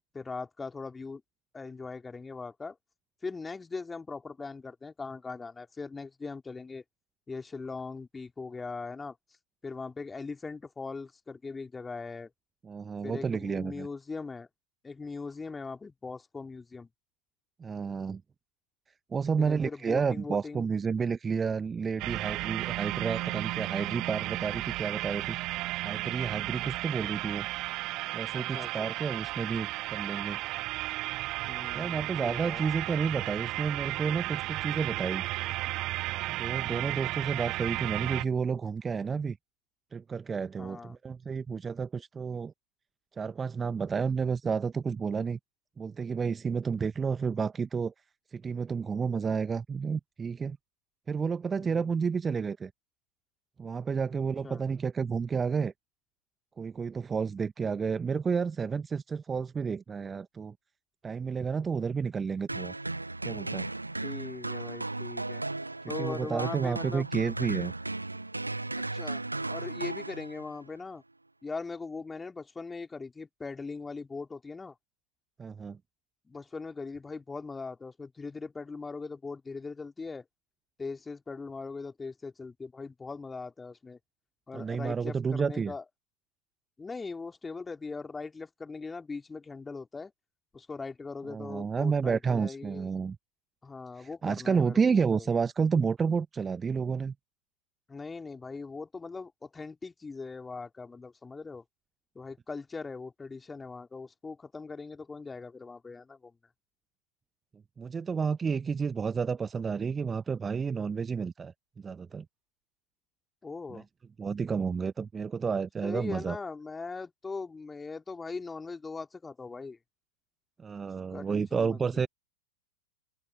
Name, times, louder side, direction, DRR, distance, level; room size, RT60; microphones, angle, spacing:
voice 1, 0.1-1.2 1.5-2.8 3.2-6.8 7.3-9.2 9.6-12.3 13.0-14.5 14.8-16.9 19.4-20.7 28.3-29.0 31.3-32.7 36.6-37.1 40.6-41.0 51.6-51.9 54.4-54.6 64.0-65.4 65.9-67.1 68.8-69.2 69.5-71.0 71.4-74.8 76.3-80.2 80.8-84.0 84.5-85.8 86.8-90.1 90.5-92.9 93.6-95.0 97.9-101.6 102.2-106.3 113.4-113.9 115.8-119.8 121.1-122.1, left 4 dB, 10° left, 3.6 m, -40 dB
voice 2, 12.6-13.9 17.6-18.2 19.1-25.4 25.8-27.5 28.1-30.4 31.7-35.2 36.3-39.4 39.9-42.5 43.2-45.4 45.8-47.9 48.3-50.6 51.1-52.7 53.6-55.7 56.6-60.5 61.0-62.7 63.2-63.7 66.0-67.7 75.4-75.8 84.5-85.7 91.3-93.2 94.0-97.1 107.8-112.2 113.7-113.8 114.2-116.4 120.6-122.1, right 5 dB, 15° right, 1.0 m, -31 dB
sound 1, 22.0-38.2, right 19 dB, 40° right, 0.7 m, -34 dB
sound 2, 62.5-70.6, right 2 dB, 85° right, 0.6 m, -36 dB
open air
figure-of-eight pair, 90°, 0 cm